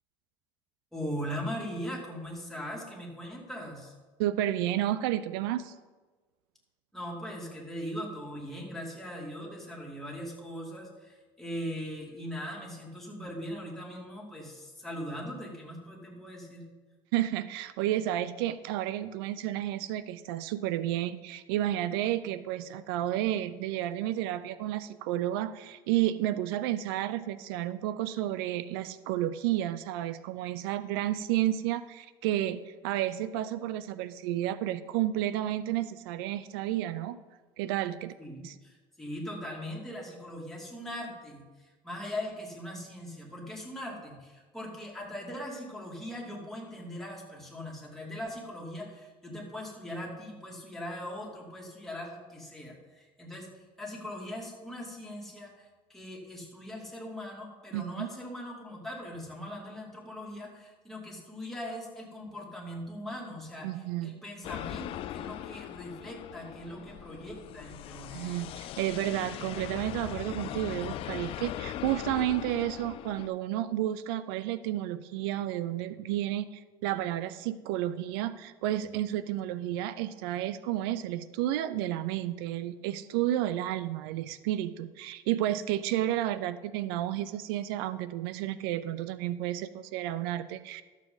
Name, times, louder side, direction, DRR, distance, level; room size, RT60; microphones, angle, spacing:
voice 1, 0.9-3.9 6.9-16.7 38.2-68.2, equal, 5° left, -3 dB, 2.8 m, -40 dB
voice 2, 4.2-5.8 17.1-37.2 37.6-38.1 38.4-38.5 57.7-58.1 63.6-64.2 68.1-90.8, right 13 dB, 90° right, 15 dB, 0.5 m, -31 dB
sound 1, 64.4-73.3, left 13 dB, 50° left, 0.4 m, -40 dB
13.0 x 7.3 x 4.0 m, 1.3 s
supercardioid pair, 110°, 12 cm